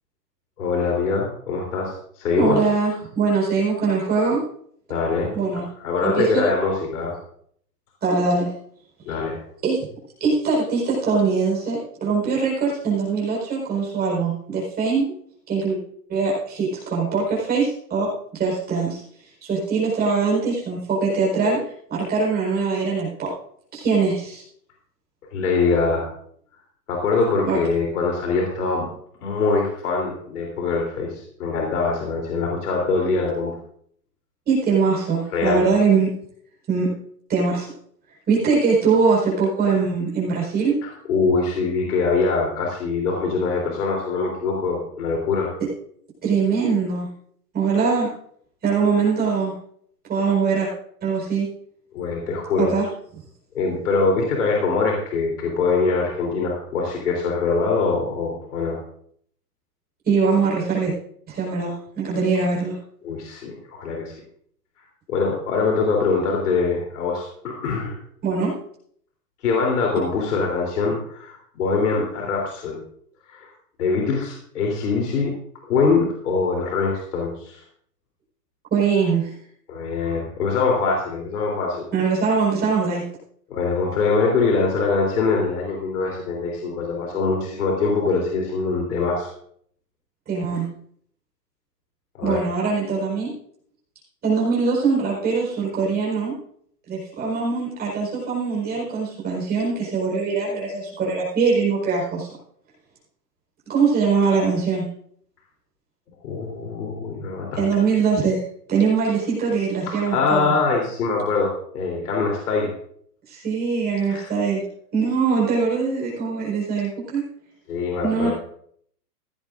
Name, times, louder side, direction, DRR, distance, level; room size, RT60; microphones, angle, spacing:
voice 1, 0.6-2.7 4.9-5.3 5.8-7.2 9.1-9.4 25.3-26.1 26.9-28.9 29.2-33.6 35.3-35.6 40.8-45.5 51.9-52.7 53.5-58.8 63.0-64.1 65.1-68.0 69.4-72.8 73.3-73.5 73.8-75.3 75.7-77.6 79.7-81.9 83.5-89.3 92.1-92.4 106.2-107.6 109.9-112.7 114.1-114.3 117.7-118.3, left 4 dB, 65° left, 0 dB, 3.6 m, -23 dB
voice 2, 2.4-4.4 5.3-5.6 6.0-6.4 8.0-8.5 9.1-9.2 9.6-9.8 10.2-15.1 15.5-15.8 16.1-19.0 19.4-21.6 21.9-23.3 23.7-24.4 27.5-27.6 34.5-36.1 36.7-36.9 37.3-37.7 38.3-40.7 46.2-47.1 47.5-48.1 48.6-49.5 50.1-50.7 51.0-51.5 52.6-52.8 60.0-60.9 61.3-62.8 68.2-68.5 78.7-79.3 81.9-83.0 90.3-90.6 92.2-93.3 94.2-96.3 96.9-102.3 103.7-104.8 107.6-108.4 108.7-110.5 113.3-114.6 114.9-117.2 118.0-118.3, right 5 dB, 20° right, -5 dB, 4.9 m, -22 dB
16.5 x 13.5 x 2.6 m, 0.64 s
hypercardioid pair, 135°, 49 cm